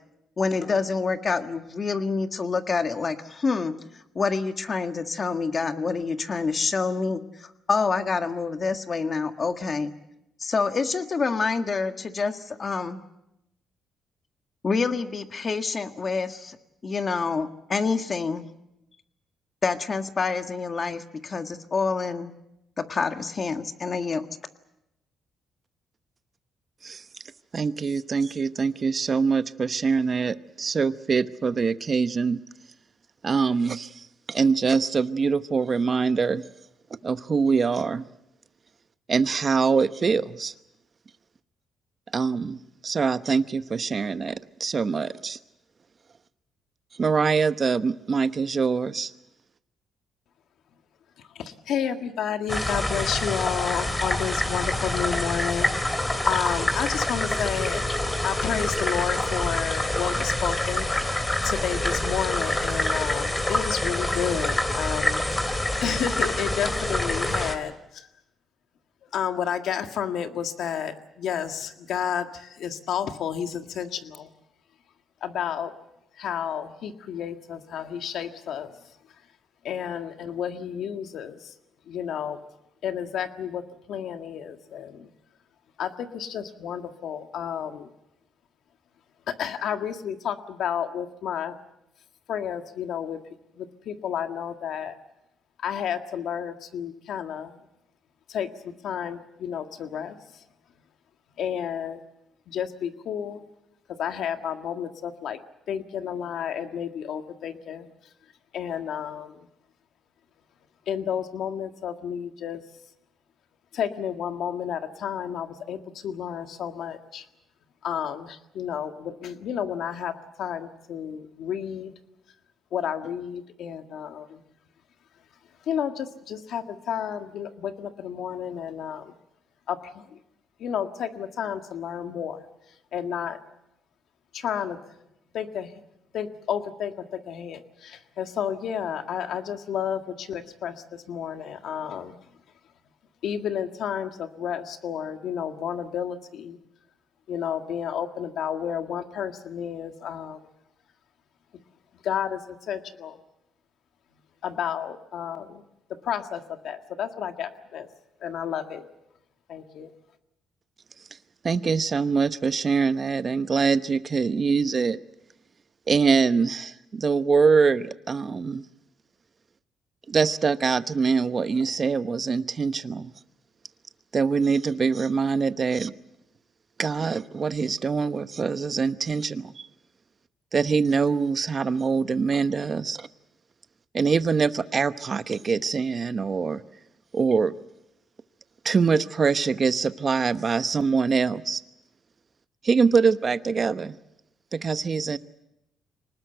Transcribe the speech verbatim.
when it doesn't work out, you really need to look at it like, hmm, what are you trying to tell me, God? What are you trying to show me? Oh, I got to move this way now. Okay. So it's just a reminder to just um, really be patient with, you know, anything that transpires in your life, because it's all in the Potter's hands. And I yield. Thank you, thank you, thank you so much for sharing that. So fit for the occasion. Um, and just a beautiful reminder of who we are and how it feels. Um, so I thank you for sharing that so much. Mariah, the mic is yours. Hey everybody, God bless you all on this wonderful new morning. Um, I just want to say I praise the Lord for what was spoken today this morning, and uh, it was really good. Um, it definitely had. Um, what I got from it was that, yes, God is thoughtful. He's intentional about how he creates us, how he shapes us, and and what he uses, you know, and exactly what the plan is. And I think it's just wonderful. Um, I recently talked about with my friends, you know, with with people I know, that I had to learn to kind of take some time, you know, to rest and just be cool, because I had my moments of like thinking a lot and maybe overthinking. And um, in those moments of me just taking it one moment at a time, I was able to learn so much. Um, you know, with, you know, when I have the time to read what I read, and um, you know, just just having time, you know, waking up in the morning and um, apply, you know, taking the time to learn more and not trying to think ahead, think overthink or think ahead. And so, yeah, I, I just love what you expressed this morning. Um, even in times of rest or, you know, vulnerability, you know, being open about where one person is, um, God is intentional about um, the process of that. So that's what I got from this, and I love it. Thank you. Thank you so much for sharing that, and glad you could use it. And the word um, that stuck out to me and what you said was intentional, that we need to be reminded that God, what he's doing with us is intentional, that he knows how to mold and mend us. And even if an air pocket gets in or or too much pressure gets applied by someone else, he can put us back together because he's in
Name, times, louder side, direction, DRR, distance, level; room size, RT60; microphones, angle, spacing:
voice 1, 0.4-3.7 4.1-9.9 10.4-13.0 14.6-16.6 16.8-18.4 19.6-22.3 22.8-24.3, left 4 dB, 40° left, 8 dB, 1.7 m, -27 dB
voice 2, 27.5-32.4 33.2-36.4 37.0-38.1 39.1-40.5 42.1-45.4 46.9-49.1 161.4-165.0 165.9-168.7 170.1-173.1 174.1-175.9 176.8-179.7 180.5-183.1 183.9-186.6 187.1-187.5 188.6-191.6 192.6-194.0 194.5-195.2, right 5 dB, 40° right, 12 dB, 1.0 m, -24 dB
voice 3, 51.2-55.7 56.2-57.8 58.2-60.9 61.4-68.1 69.1-74.3 75.2-75.7 76.2-78.8 79.6-81.5 81.9-82.4 82.8-83.6 83.9-85.1 85.8-87.9 89.3-91.6 92.3-93.2 93.5-94.9 95.6-97.6 98.3-100.4 101.4-102.0 102.5-103.4 104.0-105.4 105.7-107.9 108.5-109.5 110.9-112.6 113.7-117.2 117.8-121.9 122.7-124.4 125.6-129.1 129.7-130.2 130.6-132.4 132.9-133.4 134.3-134.8 135.3-135.7 136.1-142.2 143.2-146.6 147.3-150.4 152.0-153.2 154.4-155.6 156.0-157.9 158.2-158.9 159.5-159.9, left 8 dB, 75° left, 7 dB, 1.8 m, -31 dB
Nolde Forest - Small Stream Wind In Trees, 52.5-67.5, left 1 dB, 15° left, 3.0 m, -26 dB
24.5 x 19.5 x 8.0 m, 0.87 s
cardioid pair, 90°, 0 cm